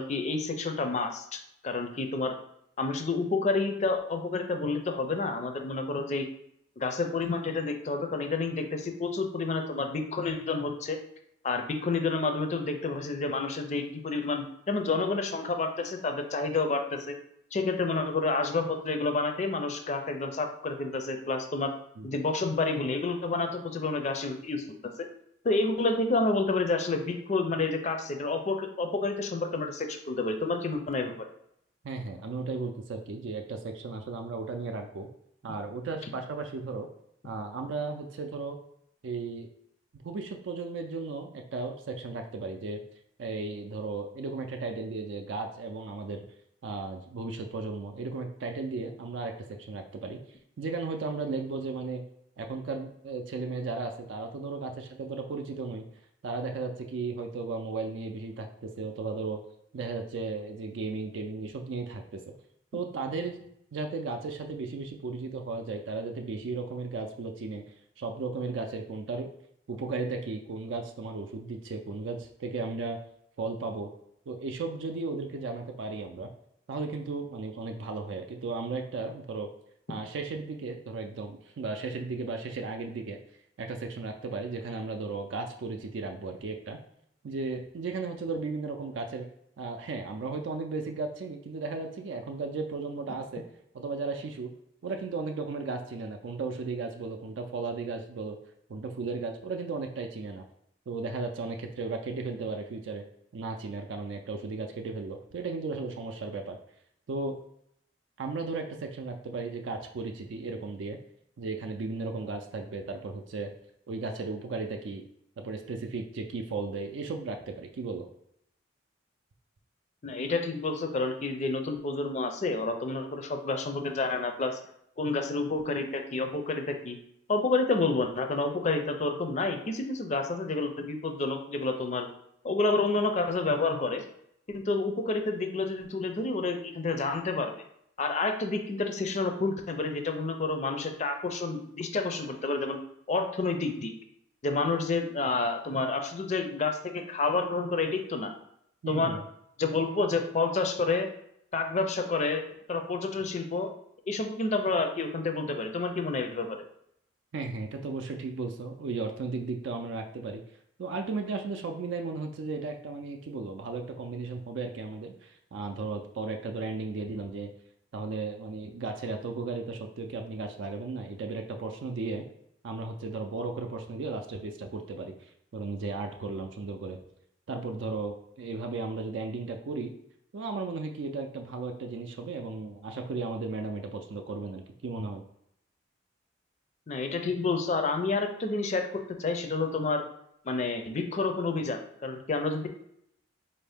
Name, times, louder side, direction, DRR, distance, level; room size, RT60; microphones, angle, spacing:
voice 1, 0.0-2.4 2.8-6.3 6.8-11.0 11.4-17.2 17.5-21.7 22.0-24.7 25.0-25.1 25.4-31.3 120.0-124.6 125.0-127.0 127.3-132.1 132.4-134.0 134.5-137.5 138.0-142.8 143.1-143.9 144.4-148.3 148.9-149.2 149.6-151.1 151.5-152.4 152.7-153.7 154.1-156.6 186.9-190.0 190.4-192.7, left 3 dB, 35° left, 6 dB, 0.4 m, -29 dB
voice 2, 31.8-35.1 35.4-36.9 37.2-38.6 39.0-39.5 40.0-42.8 43.2-46.2 46.6-50.2 50.6-52.0 52.4-55.8 56.2-59.4 59.7-62.4 62.7-63.4 63.7-67.6 68.0-69.3 69.7-73.0 73.4-73.9 74.3-76.3 76.7-79.5 79.9-83.2 83.6-86.8 87.2-89.3 89.6-93.4 93.7-94.5 94.8-98.4 98.7-100.5 100.9-103.0 103.3-106.6 107.1-107.4 108.2-111.0 111.4-113.5 113.9-115.0 115.4-118.1 148.8-149.2 157.3-160.4 160.8-167.5 167.9-172.2 172.6-177.0 177.5-179.9 180.3-185.2, right 3 dB, 75° right, 5 dB, 0.4 m, -35 dB
4.1 x 2.7 x 3.4 m, 0.73 s
head